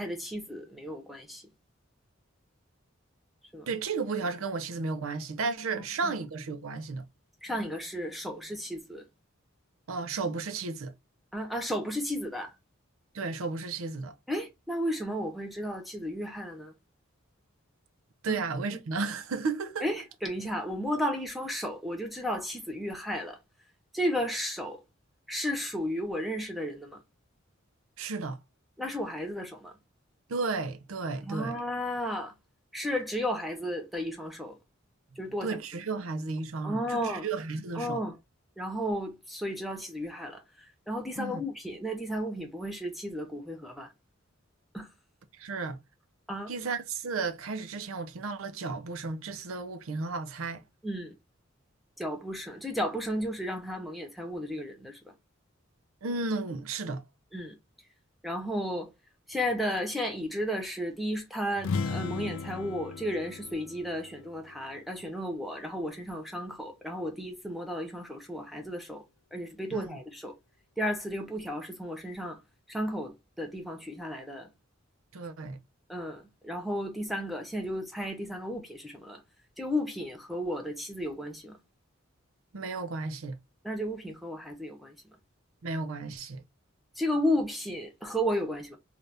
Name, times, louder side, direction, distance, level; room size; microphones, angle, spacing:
voice 1, 0.0-1.4 3.5-3.7 5.7-6.1 7.4-9.0 11.3-12.5 14.3-16.7 18.3-18.4 19.8-23.4 23.9-24.8 25.3-27.0 28.8-29.7 31.2-32.3 32.7-34.5 35.2-35.6 36.6-37.3 37.8-38.1 38.6-40.4 40.9-43.9 44.7-44.9 46.3-46.5 50.8-51.1 52.0-55.0 57.3-57.5 58.2-58.9 59.3-69.0 69.3-70.3 70.8-72.4 72.7-74.5 75.9-79.2 79.6-81.6 83.6-84.9 87.0-88.8, equal, ahead, 0.6 m, -33 dB
voice 2, 3.7-7.0 9.9-10.9 13.1-14.1 18.2-19.9 28.0-28.4 30.3-31.6 35.4-38.0 41.2-41.4 45.4-45.8 46.5-50.6 56.0-57.0 69.7-70.0 75.1-75.6 82.5-83.4 85.6-86.4, right 4 dB, 85° right, 0.6 m, -33 dB
sound 1, 61.6-65.3, left 4 dB, 85° left, 0.4 m, -36 dB
2.7 x 2.4 x 3.3 m
head